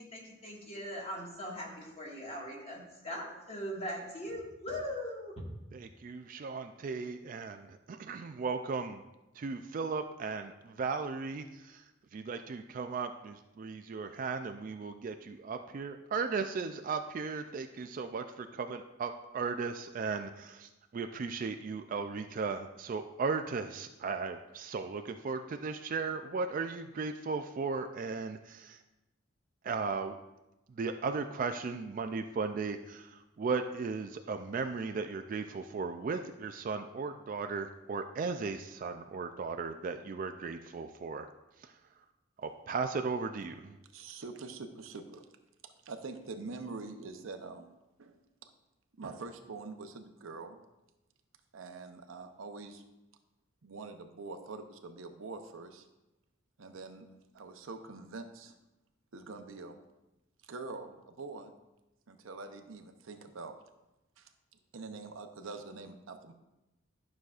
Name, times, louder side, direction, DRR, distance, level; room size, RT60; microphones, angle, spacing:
voice 1, 0.0-5.3, equal, 30° left, -3 dB, 1.7 m, -40 dB
voice 2, 5.7-9.0 9.4-11.8 12.1-28.8 29.6-30.2 30.8-41.3 42.4-43.8, right 4 dB, 40° right, 8 dB, 0.3 m, -36 dB
voice 3, 43.9-45.3 45.6-47.7 48.0-48.2 49.0-50.6 51.5-52.8 53.6-55.8 56.6-57.0 57.3-58.5 59.1-59.8 60.4-61.5 62.1-63.6 64.2-64.3 64.7-66.3, right 3 dB, 85° right, 6 dB, 0.7 m, -44 dB
11.5 x 6.2 x 2.4 m, 0.98 s
head